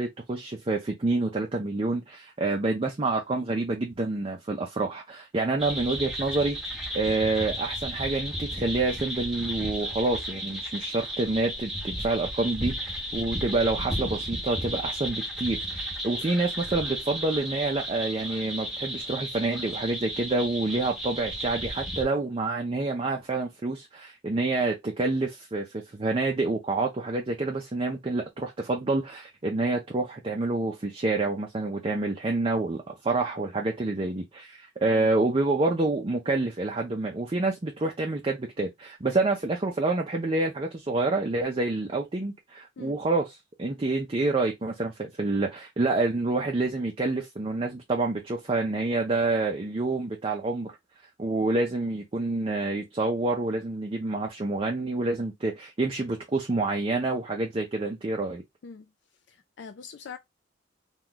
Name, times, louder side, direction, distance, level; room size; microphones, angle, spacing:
voice 1, 0.0-50.7 51.2-58.4, right 2 dB, 30° right, 0.5 m, -28 dB
sound 1, 5.6-22.0, equal, ahead, 0.8 m, -34 dB
voice 2, 59.3-60.2, left 5 dB, 60° left, 0.4 m, -43 dB
3.0 x 2.3 x 3.7 m
head